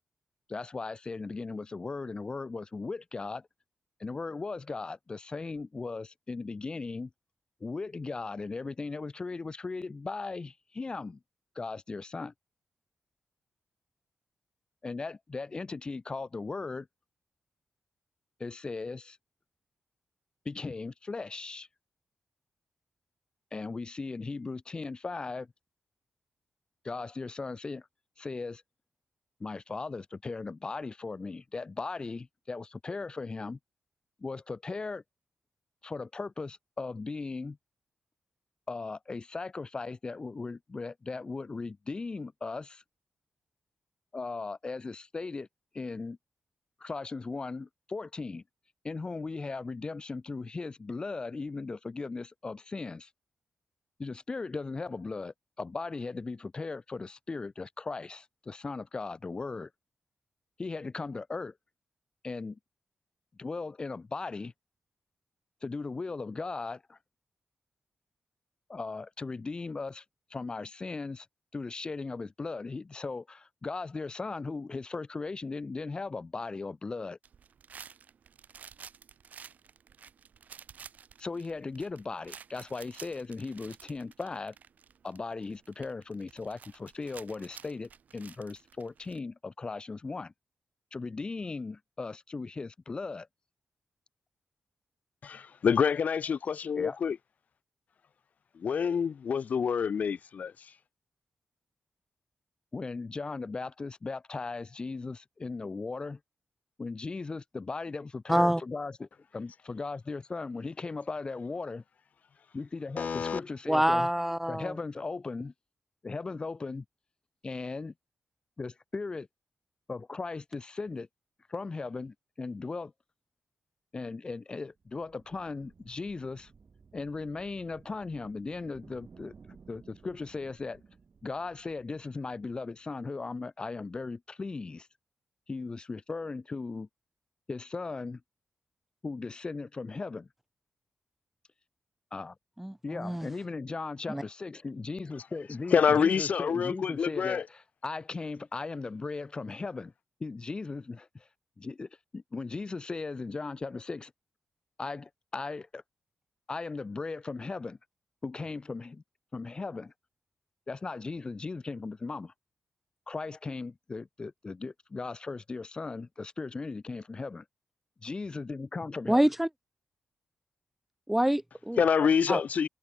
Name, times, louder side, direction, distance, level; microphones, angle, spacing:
voice 1, 0.5-3.5 4.0-7.1 7.6-11.2 11.5-12.3 14.8-16.9 18.4-19.2 20.4-21.7 23.5-25.5 26.8-27.9 28.2-28.6 29.4-33.6 34.2-35.0 35.8-37.6 38.7-42.8 44.1-45.5 45.7-46.2 46.8-48.4 48.8-53.1 54.0-59.7 60.6-61.5 62.2-62.6 63.4-64.5 65.6-67.0 68.7-70.0 70.3-71.3 71.5-77.2 81.2-84.5 85.0-90.3 90.9-93.3 96.8-97.0 102.7-106.2 106.8-111.8 112.5-114.1 114.5-115.5 116.0-116.8 117.4-117.9 118.6-119.3 119.9-121.1 121.5-122.9 123.9-126.5 126.9-130.8 131.2-134.9 135.5-136.9 137.5-138.2 139.0-140.3 142.1-142.3 142.8-149.9 150.2-151.3 151.6-154.1 154.8-155.8 156.5-157.8 158.2-159.0 159.3-159.9 160.7-162.3 163.1-167.4 168.0-169.2, left 3 dB, 30° left, 0.9 m, -37 dB
sound 1, 77.2-89.2, right 7 dB, 70° right, 3.2 m, -52 dB
voice 2, 95.2-97.2 98.5-100.7 113.0-113.4 145.7-147.5 171.8-172.7, left 6 dB, 65° left, 0.8 m, -27 dB
voice 3, 108.3-108.6 113.7-114.7 142.6-143.3 144.1-144.2 169.1-169.5 171.1-171.8 172.3-172.4, equal, 5° right, 0.4 m, -26 dB
sound 2, 124.5-133.0, right 5 dB, 50° right, 3.0 m, -58 dB
wide cardioid pair, 110°, 3 cm